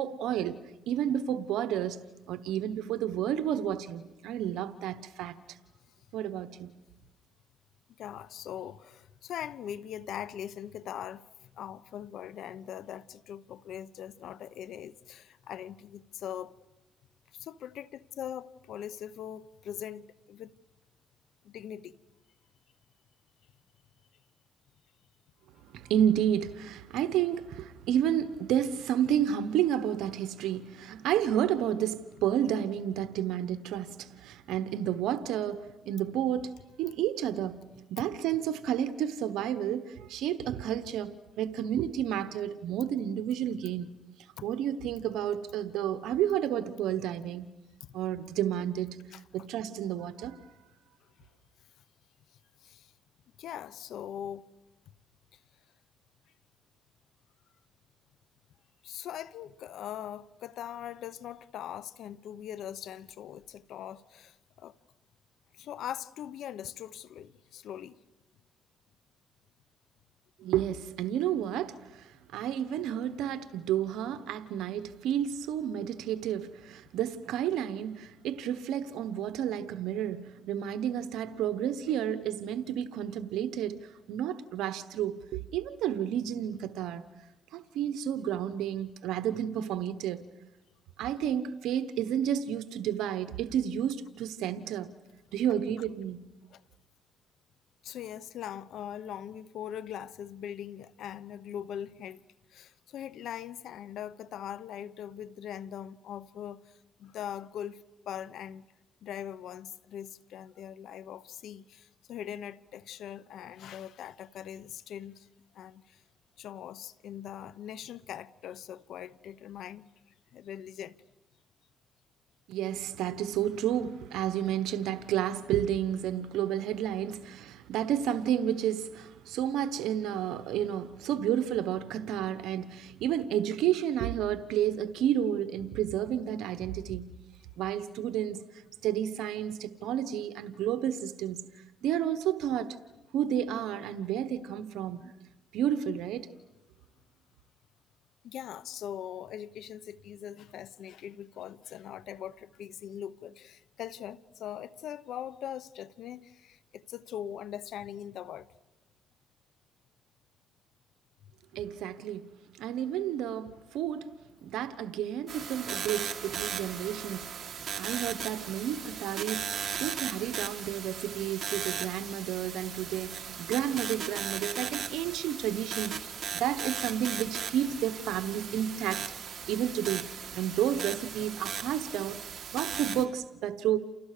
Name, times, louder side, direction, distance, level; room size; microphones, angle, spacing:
voice 1, 0.0-5.4 6.1-6.7 25.7-44.0 44.4-47.5 47.9-50.5 70.4-87.1 87.5-90.3 91.0-94.9 95.3-96.3 122.5-137.2 137.6-141.6 141.8-142.8 143.1-145.1 145.5-146.3 161.5-164.1 164.4-179.1 179.5-183.8, right 10 dB, 90° right, 1.1 m, -31 dB
voice 2, 8.0-16.6 17.3-20.6 21.4-22.0 44.4-44.5 49.1-49.2 52.6-52.9 53.4-54.5 58.8-64.8 65.5-68.0 96.5-96.6 97.8-102.2 102.5-108.7 109.0-115.3 115.5-116.0 116.4-119.9 120.3-121.0 148.2-158.5, left 10 dB, 75° left, 0.9 m, -41 dB
sound 1, 165.3-183.0, right 8 dB, 55° right, 2.4 m, -37 dB
29.5 x 29.0 x 6.8 m
cardioid pair, 90°, 0 cm